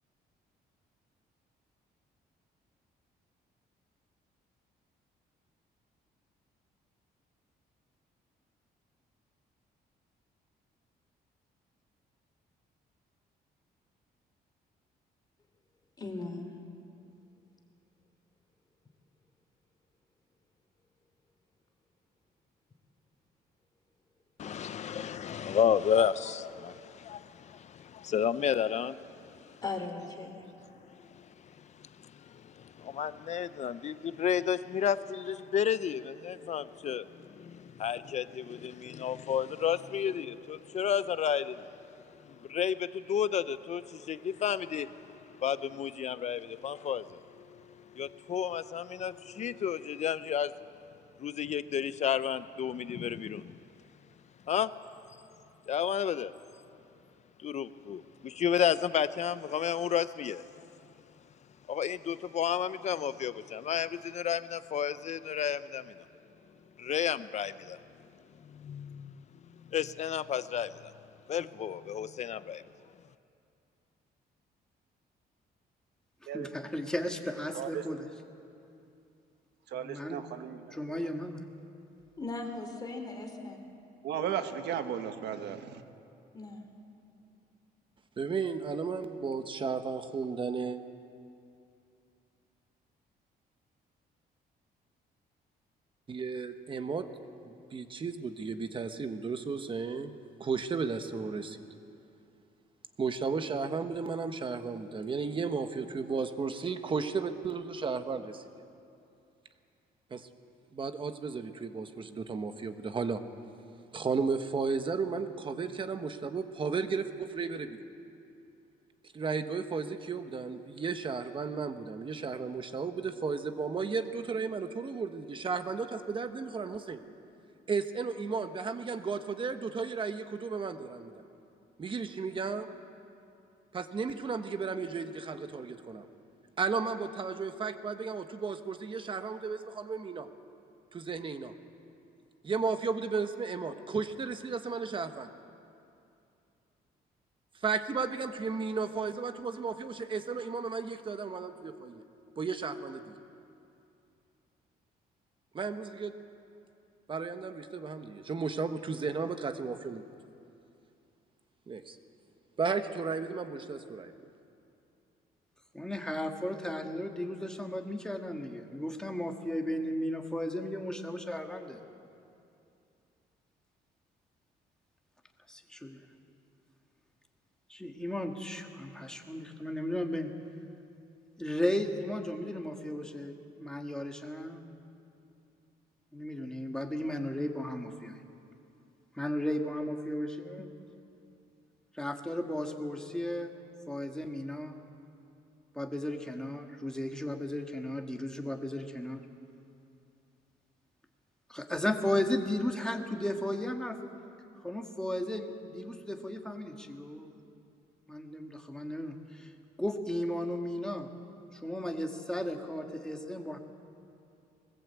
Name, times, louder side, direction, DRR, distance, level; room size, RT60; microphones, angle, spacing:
voice 1, 16.0-16.5 29.6-30.4 82.2-83.6 86.3-86.6, left 3 dB, 25° left, 4 dB, 2.9 m, -38 dB
voice 2, 24.4-29.5 31.1-31.3 31.6-41.7 42.2-50.5 51.2-53.6 54.5-54.7 55.7-56.3 57.4-60.4 61.7-65.9 66.8-67.8 68.4-69.2 69.7-70.9 71.3-72.6, left 8 dB, 45° left, 14 dB, 0.6 m, -32 dB
voice 3, 76.3-78.1 79.8-80.2 80.7-81.4 165.7-171.8 175.5-176.0 177.7-180.3 181.4-184.7 186.1-188.2 189.1-190.7 191.9-193.5 193.9-194.8 195.7-199.2 201.5-204.0 204.6-207.3 208.1-209.5 209.8-211.1 211.5-213.6, left 1 dB, 5° left, 3 dB, 1.7 m, -35 dB
voice 4, 79.7-81.1 84.0-85.8, right 9 dB, 90° right, 8 dB, 1.3 m, -36 dB
voice 5, 88.2-90.8 96.1-97.1 97.4-101.6 103.0-108.4 110.1-110.3 110.7-113.2 113.9-117.8 119.1-127.0 127.7-131.1 131.8-132.7 133.7-136.1 136.6-140.3 140.9-141.5 142.4-145.3 147.6-152.0 152.4-153.1 155.5-156.1 157.1-160.0 161.7-162.0 162.6-164.1, right 5 dB, 30° right, 9 dB, 1.2 m, -34 dB
21.0 x 20.0 x 8.2 m, 2.6 s
cardioid pair, 145°, 17 cm